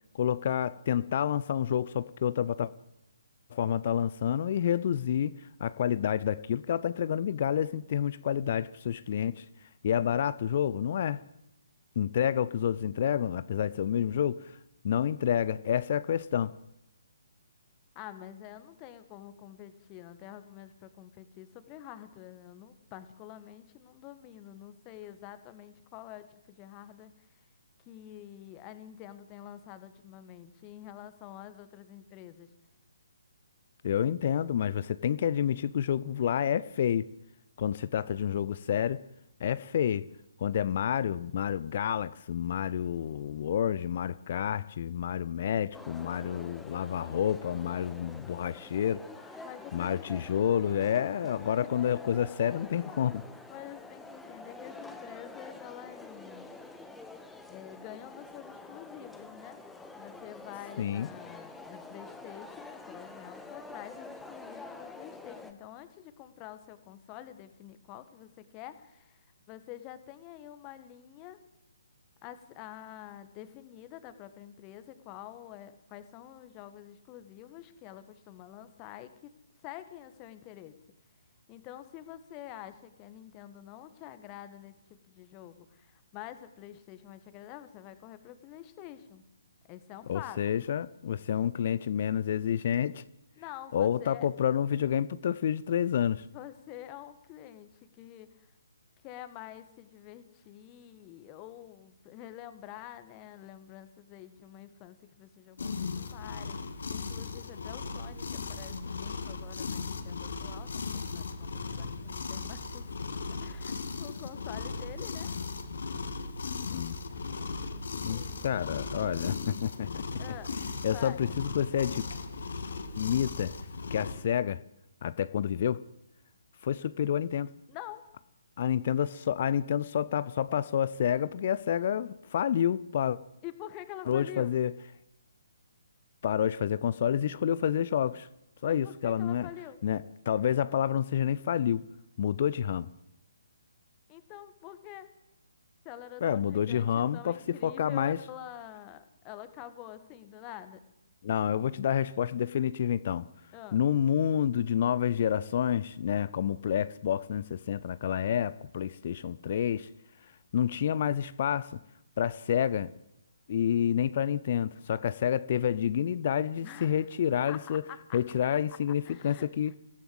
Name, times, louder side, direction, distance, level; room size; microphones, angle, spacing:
voice 1, 0.1-2.7 3.5-5.3 5.6-9.4 9.8-11.2 12.0-14.5 14.8-16.5 33.8-37.1 37.6-39.0 39.4-40.1 40.4-49.0 49.7-53.2 60.8-61.1 90.1-93.0 93.7-96.2 116.7-117.0 118.0-120.0 120.8-122.0 123.0-123.5 123.9-124.6 125.0-125.8 126.6-127.5 128.6-133.2 134.1-134.7 136.2-138.3 138.6-139.5 139.8-141.8 142.2-142.9 146.2-148.2 151.2-153.3 153.7-159.9 160.5-161.8 162.2-162.9 163.5-167.8 168.1-169.7, left 9 dB, 40° left, 0.7 m, -29 dB
voice 2, 18.0-27.3 27.9-32.5 49.4-50.3 51.6-51.7 53.5-56.5 57.5-59.6 59.9-69.2 69.5-71.4 72.2-79.3 79.6-80.8 81.5-89.2 89.7-90.4 93.4-94.3 96.3-98.5 99.0-106.6 106.9-111.5 111.8-112.8 113.4-115.3 117.5-118.5 120.2-120.5 120.8-121.2 127.7-128.0 133.4-134.5 138.7-139.8 144.1-145.1 145.8-150.8 153.5-153.8 166.6-167.0 167.5-168.2 168.5-168.6 169.0-169.8, left 12 dB, 20° left, 1.8 m, -47 dB
sound 1, 45.7-65.5, left 3 dB, 5° left, 1.7 m, -47 dB
sound 2, 105.6-124.2, left 4 dB, 60° left, 2.6 m, -37 dB
24.5 x 16.5 x 8.0 m
figure-of-eight pair, 135°, 0 cm